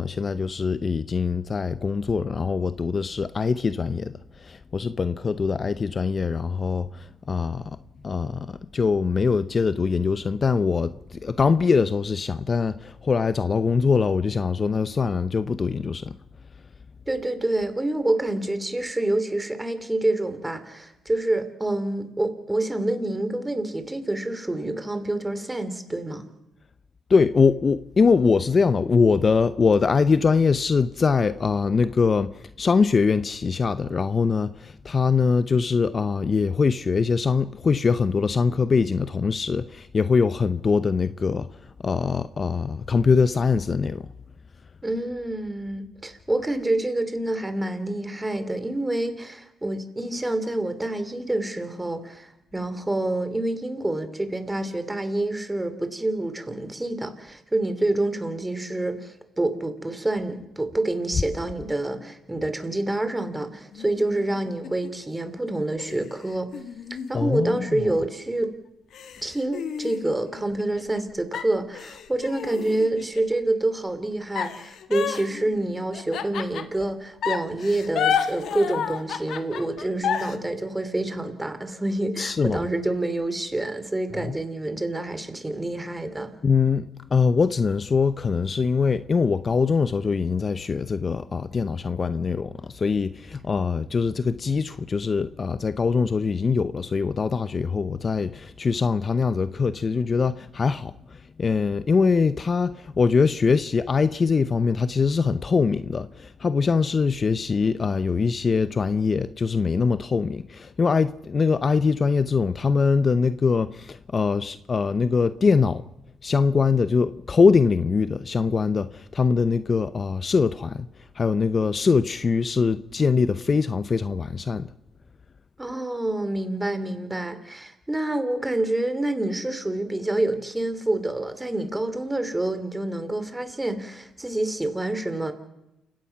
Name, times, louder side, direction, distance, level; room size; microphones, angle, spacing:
voice 1, 0.0-7.8 8.0-16.1 27.1-41.5 41.8-44.1 67.1-67.9 82.2-82.6 84.2-84.4 86.4-115.8 116.2-120.9 121.1-124.7, left 5 dB, 40° left, 0.7 m, -23 dB
voice 2, 17.1-26.2 44.8-66.5 66.9-68.5 69.2-86.3 125.6-135.3, right 1 dB, 15° right, 3.1 m, -27 dB
sound 1, 63.7-65.1 65.8-68.0 68.4-68.5 68.9-71.0 71.3-73.3 74.4-76.9 77.2-80.4, left 8 dB, 70° left, 1.5 m, -31 dB
28.5 x 17.0 x 5.9 m
cardioid pair, 90°, 0 cm